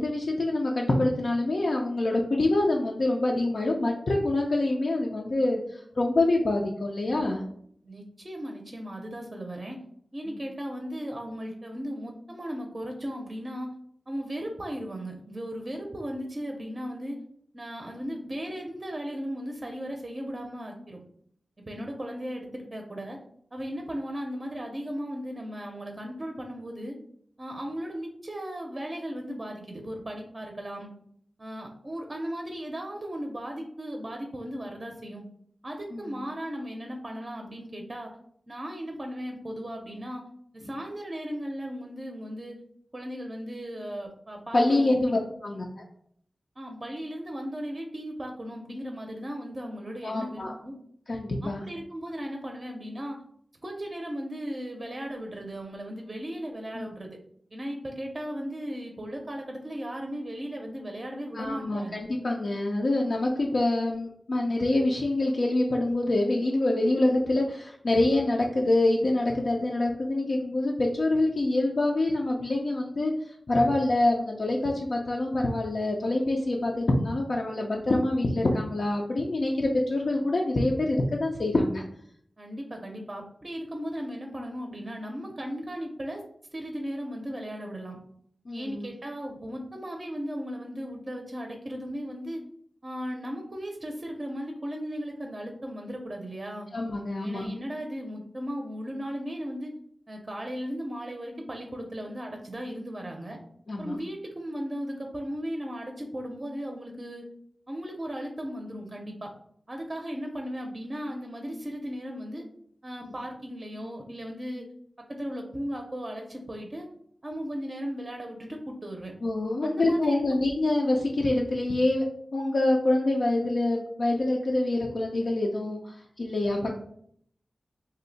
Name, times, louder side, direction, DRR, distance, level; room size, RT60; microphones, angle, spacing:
voice 1, 0.0-5.6 6.0-7.4 10.3-10.4 35.9-36.1 44.5-45.7 50.0-50.5 51.1-51.6 56.8-56.9 61.3-73.1 73.5-81.8 88.5-88.9 96.7-97.5 103.7-104.0 113.0-113.1 119.2-122.0 122.3-125.8 126.2-126.7, left 2 dB, 70° left, -1 dB, 0.4 m, -26 dB
voice 2, 7.8-9.8 10.1-13.7 14.1-17.2 17.5-21.0 21.6-23.2 23.5-27.0 27.4-30.9 31.4-35.2 35.6-38.1 38.5-40.2 40.5-42.6 42.9-45.1 46.6-50.7 51.4-53.2 53.6-57.1 57.5-62.0 82.4-86.2 86.5-88.0 88.5-92.4 92.8-96.7 97.2-99.7 100.1-103.4 103.8-107.3 107.7-109.3 109.7-112.5 112.8-114.7 115.1-116.9 117.2-119.1 119.6-120.4, equal, 35° right, 2 dB, 0.5 m, -36 dB
2.6 x 2.1 x 3.9 m, 0.65 s
wide cardioid pair, 60°, 0 cm